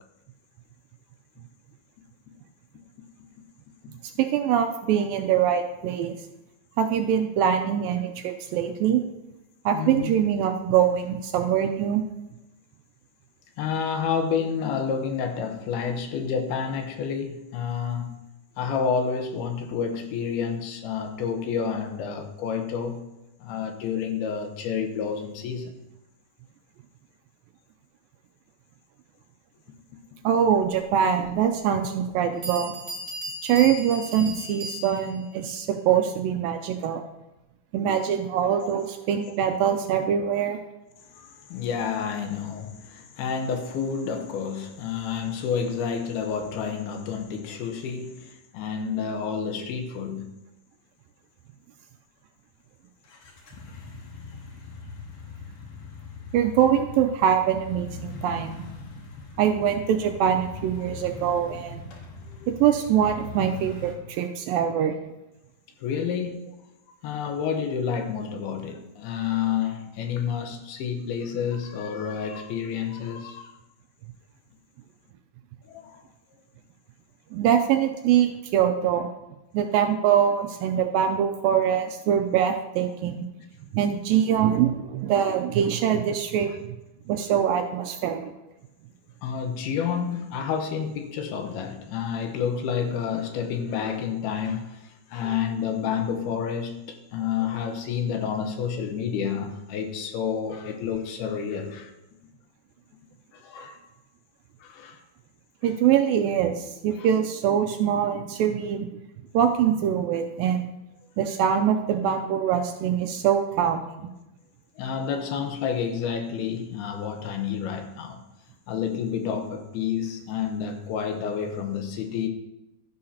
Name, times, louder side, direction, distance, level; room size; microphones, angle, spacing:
voice 1, 4.2-6.2 6.8-9.0 9.7-12.0 30.2-32.7 33.4-37.0 37.7-40.6 56.3-58.6 59.4-61.8 62.5-64.9 77.3-79.1 79.5-83.3 83.7-86.5 87.1-88.3 105.6-108.9 109.3-110.7 111.2-113.9, right 9 dB, 80° right, 2.1 m, -23 dB
voice 2, 9.7-10.1 13.6-18.2 18.6-23.1 23.4-25.8 34.3-34.4 38.6-38.8 41.1-50.4 60.8-60.9 62.3-62.5 65.8-66.6 67.0-73.5 75.7-76.0 89.2-101.9 103.3-103.8 104.6-105.0 107.0-107.1 114.8-118.2 118.7-122.3, left 7 dB, 80° left, 3.0 m, -29 dB
Bell, 31.2-31.3 32.0-32.1 32.4-35.2, equal, 45° right, 3.9 m, -36 dB
sound 1, 53.0-64.0, left 3 dB, 65° left, 2.7 m, -41 dB
12.5 x 10.5 x 2.8 m
omnidirectional pair, 4.4 m